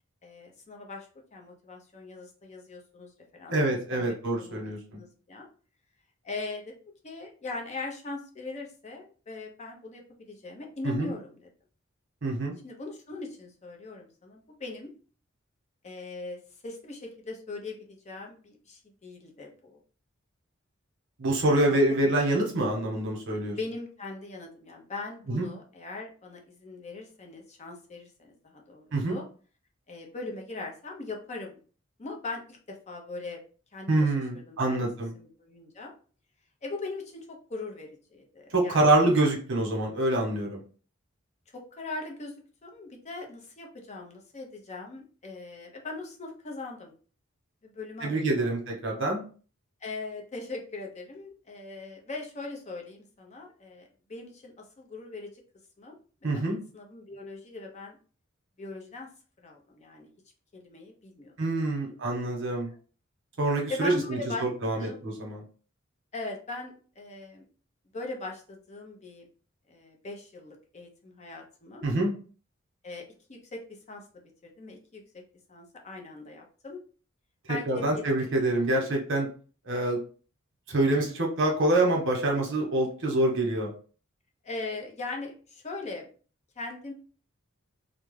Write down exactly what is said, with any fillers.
Eee, sınava başvururken motivasyon yazısı da yazıyorsunuz, referans Evet, çalışmaları evet, doğru söylüyorsun. yapıyorsunuz filan. Eee, dedim ki, yani, eğer şans verilirse, eee, ben bunu yapabileceğime Hı hı. inanıyorum dedim. Hı hı. Şimdi bunu şunun için söylüyorum sana, bu benim, eee, sesli bir şekilde söyleyebileceğim bir bir şey değildi bu. Bu soruya ve verilen yanıt mı anlamında mı söylüyorsun? Benim kendi yanıtım, yani, ben Hı hı. bunu eğer bana izin verirseniz, şans verirseniz daha Hı hı. doğrusu, eee, bölüme girersem yaparımı ben ilk defa, böyle, kendim de Hımm, şaşırdım kendi anladım. sesimi duyunca. E, bu benim için çok gurur vericiydi. Çok kararlı Yani gözüktün o zaman, öyle anlıyorum. Çok kararlı gözüktüm. Bir de nasıl yapacağım, nasıl edeceğim, eee, ve ben o sınavı kazandım ve bölümü Tebrik ederim alabildim. tekrardan. Eee, teşekkür ederim, eee, ve şöyle söyleyeyim sana, eee, benim için asıl gurur verici kısmı, Hı mesela hı. sınavım biyolojiydi ve ben biyolojiden sıfır aldım. Yani, hiçbir kelimeyi bilmiyordum Hımm, biyoloji anladım. dersinde Sonraki ve süreç de ben senin böyle için zor devam etti başladığım o zaman. Evet, ben, eee, böyle başladığım bir, eee, beş yıllık eğitim hayatımı, Hı hı. eee, iki yüksek lisansla bitirdim ve iki yüksek lisansı aynı anda yaptım. Herkes Tekrardan tebrik yapabilir ederim. Gerçekten, eee, söylemesi çok daha kolay ama başarması oldukça zor geliyor. Eee, yani, şöyle, kendim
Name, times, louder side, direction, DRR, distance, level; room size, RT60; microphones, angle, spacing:
voice 1, 0.2-3.6 3.9-5.5 6.2-6.7 7.0-11.5 12.6-14.9 15.8-19.8 21.4-21.8 23.6-29.3 29.9-31.6 32.0-33.4 33.7-34.1 34.3-34.9 35.1-35.9 36.6-39.1 41.5-42.3 42.6-46.9 47.7-48.5 49.8-55.3 55.8-56.0 56.7-58.0 58.6-59.1 59.4-60.1 60.5-61.3 61.9-62.0 63.7-64.4 64.8-65.0 66.1-67.4 67.9-69.3 69.7-71.9 72.8-75.2 75.5-76.8 77.5-78.0 84.4-86.1 86.6-86.9, left 3 dB, 35° left, 1 dB, 0.6 m, -40 dB
voice 2, 3.5-5.0 10.8-11.1 12.2-12.6 21.2-23.6 25.3-25.5 28.9-29.2 33.9-35.1 38.5-40.6 48.0-49.2 56.2-56.6 61.4-62.7 63.4-65.4 71.8-72.1 77.7-79.3 79.6-80.0 80.7-83.7, right 2 dB, 65° right, 0 dB, 0.9 m, -26 dB
2.3 x 2.0 x 3.1 m, 0.39 s
head